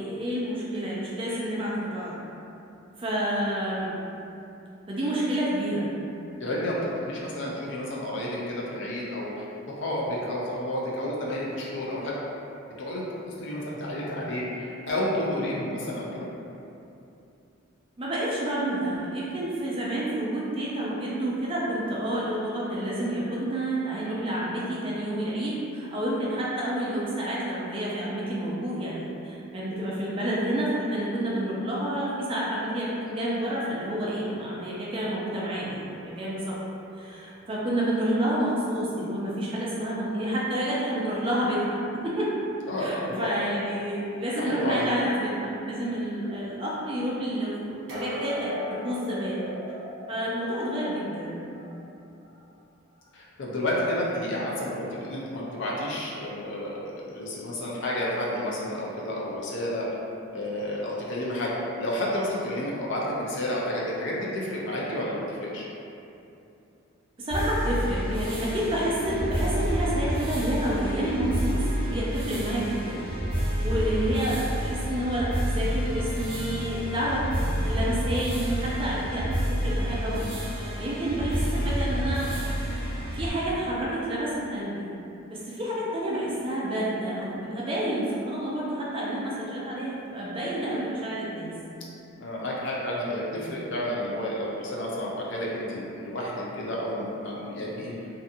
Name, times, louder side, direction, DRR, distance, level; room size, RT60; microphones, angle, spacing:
voice 1, 0.0-2.1 3.0-3.9 4.9-5.9 18.0-36.6 37.0-42.3 42.8-49.4 50.1-51.4 67.2-71.6 71.9-73.1 73.6-80.2 80.8-82.4 82.7-84.9 85.3-91.5, right 1 dB, 25° right, -6 dB, 0.4 m, -29 dB
voice 2, 6.4-12.1 12.8-13.0 13.4-16.3 42.7-43.3 44.4-44.9 53.1-59.9 60.3-65.7 92.2-98.0, left 1 dB, 55° left, -4 dB, 0.5 m, -31 dB
sound 1, 35.4-38.6 47.9-51.8 52.2-52.4 53.0-53.1, left 1 dB, 65° right, 0.6 m, -40 dB
sound 2, 67.3-83.3, equal, 45° right, 1.0 m, -29 dB
2.6 x 2.6 x 2.4 m, 2.7 s
head